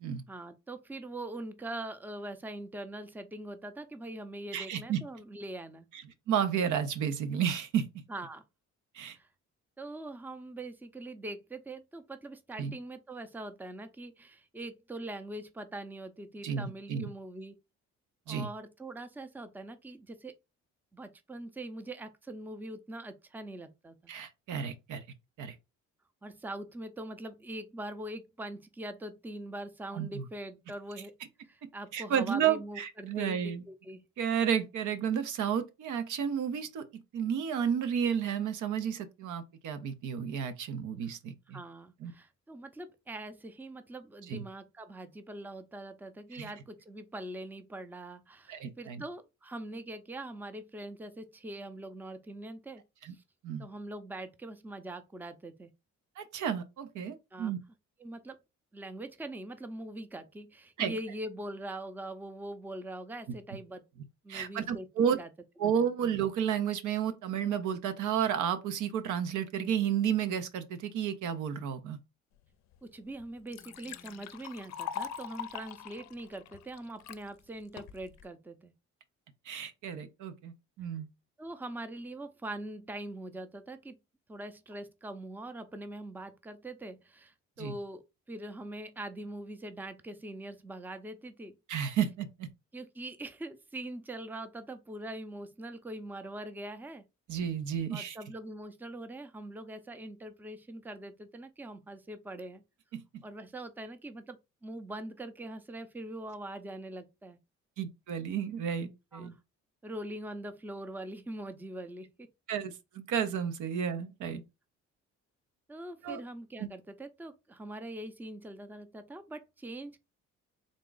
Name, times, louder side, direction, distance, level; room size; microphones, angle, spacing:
voice 1, 0.3-5.9 8.1-8.4 9.2-9.3 9.8-17.6 18.3-20.3 20.9-24.1 26.2-31.1 31.4-34.0 41.5-53.2 53.6-55.7 57.3-57.5 58.0-58.4 58.7-63.8 64.2-65.3 65.6-65.8 72.9-78.7 81.4-84.0 84.3-88.0 88.3-91.5 92.7-97.0 97.9-102.6 103.2-107.4 109.1-109.4 109.8-112.3 115.7-120.0, right 1 dB, 5° right, 0.5 m, -42 dB
voice 2, 4.5-5.0 5.9-7.9 8.9-9.2 12.6-12.7 16.4-17.1 18.3-18.5 24.1-25.0 25.4-25.5 29.9-30.3 31.6-33.6 34.2-41.6 42.0-42.1 44.3-44.5 46.3-46.5 48.5-49.0 53.0-53.1 53.4-53.6 56.2-57.6 60.8-60.9 64.3-65.2 65.6-72.0 79.5-81.1 87.6-87.8 91.7-92.5 97.3-98.2 102.9-103.2 107.8-109.3 112.5-114.4 116.0-116.2 116.6-116.7, right 8 dB, 80° right, 0.7 m, -32 dB
Liquid, 72.7-72.8 73.2-77.2 77.8-78.2, left 9 dB, 65° left, 0.5 m, -42 dB
3.7 x 2.4 x 3.8 m
cardioid pair, 90°, 30 cm